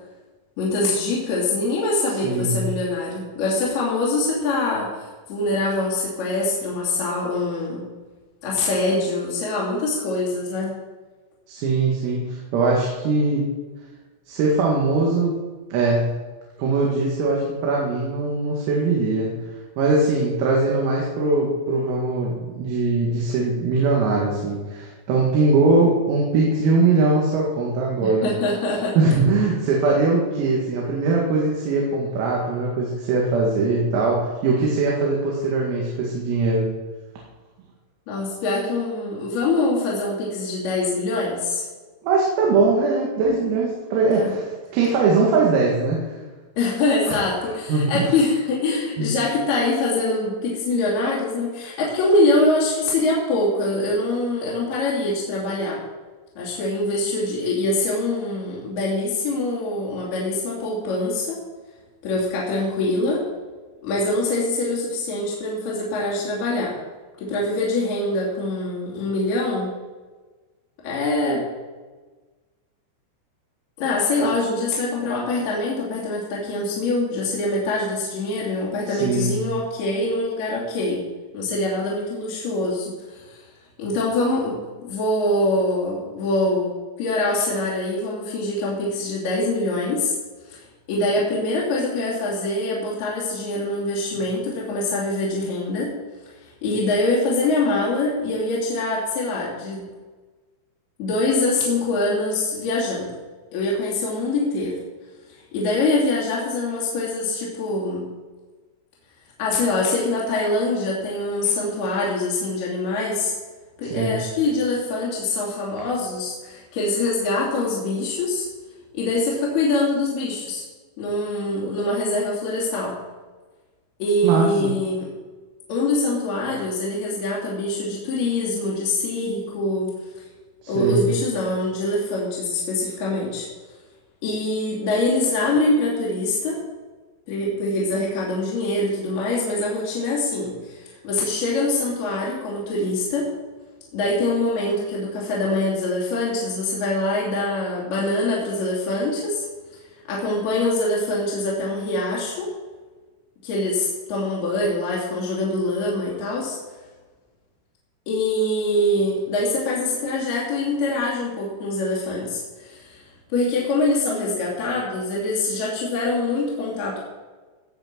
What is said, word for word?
muitas dicas, ninguém vai saber Sim. que você é milionário. Agora, se é famoso, você tá vulnerável a um sequestro, um assalto, um assédio, sei lá, muitas coisas, né? Sim, sim. Eu acho que ser famoso, é, como eu disse, eu acho que pra mim não, não serviria. Mas assim, trazendo mais pro, pro ramo de, de ser milionário, assim. Então, pingou um Pix de um milhão na sua conta agora. Você faria o quê? Assim, a primeira coisa que você ia comprar, a primeira coisa que você ia fazer e tal, e o que você ia fazer posteriormente com esse dinheiro? Nossa, pior que um... Vamos fazer um Pix de dez milhões? Acho que tá bom, né? dez milhões. Pra... Quem faz um faz dez, né? Exato. É porque, já que tá aí fazendo Pix milionários, né? É porque um milhão eu acho que seria pouco. Eu, eu, não, eu não pararia de trabalhar. Acho que eu ia investir, ia ser um belíssimo, uma belíssima poupança para eu ficar tranquila, mas eu não sei se seria o suficiente para me fazer parar de trabalhar. Porque para viver de renda com um milhão, é... Ah, sei lá, hoje em dia você vai comprar um apartamento, o apartamento tá quinhentos mil, já seria metade desse dinheiro, um apartamentozinho Sim. ok, num lugar ok. Não seria nada muito luxuoso. Então vamos, vou, vou piorar o cenário aí, vamos fingir que é um Pix de dez milhões. E daí a primeira coisa que eu ia fazer é botar esse dinheiro no investimento para começar a viver de renda. E daí eu ia fazer minha mala e eu ia tirar, sei lá, de dois a cinco anos viajando. Eu ia conhecer o mundo inteiro. E daí eu ia viajar fazendo umas coisas tipo... Ah, sei lá, eu sei que na Tailândia tem uns santuários, assim, de animais. É, acho que de elefantes são famosos, que eles resgatam os bichos e daí você fica cuidando dos bichos num, numa reserva florestal. E Nossa. um dos santuários, ele resgata bichos de turismo, de circo... Sim. Os bichos não, de elefantes especificamente. E daí eles abrem para turista, porque eles arrecadam dinheiro e tudo mais, mas a rotina é assim. Você chega no santuário como turista, daí tem um momento que é do café da manhã dos elefantes, você vai lá e dá banana para os elefantes, acompanha os elefantes até um riacho, que eles tomam banho lá e ficam jogando lama e tal. E daí você faz esse trajeto e interage um pouco com os elefantes. Porque como eles são resgatados, eles já tiveram muito contato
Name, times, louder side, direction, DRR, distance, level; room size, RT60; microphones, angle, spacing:
voice 1, 0.6-7.8 8.4-10.7 28.0-29.0 38.1-41.7 44.1-44.4 46.6-55.8 56.4-61.4 62.0-63.2 63.8-66.8 67.2-69.7 70.8-71.4 73.8-81.0 81.3-83.4 83.8-86.7 87.0-90.1 90.5-90.6 90.9-95.9 96.4-99.9 101.0-103.1 103.5-104.7 105.5-108.1 109.4-113.3 113.8-118.5 118.9-120.6 121.0-122.9 124.0-125.1 125.7-129.9 130.7-133.5 134.2-136.6 137.3-143.3 143.9-149.5 150.1-152.5 153.4-156.6 158.1-163.0 163.3-167.0, left 2 dB, 55° left, -6 dB, 4.5 m, -24 dB
voice 2, 2.2-2.6 11.5-13.4 14.3-15.4 15.7-16.1 16.6-19.3 19.8-28.3 29.0-36.7 42.0-46.0 47.1-47.2 47.7-48.0 49.0-49.1 78.9-79.4 113.9-114.2 124.2-124.7 130.6-131.0, right 3 dB, 80° right, -2 dB, 4.7 m, -21 dB
18.0 x 6.1 x 7.6 m, 1.3 s
omnidirectional pair, 6.0 m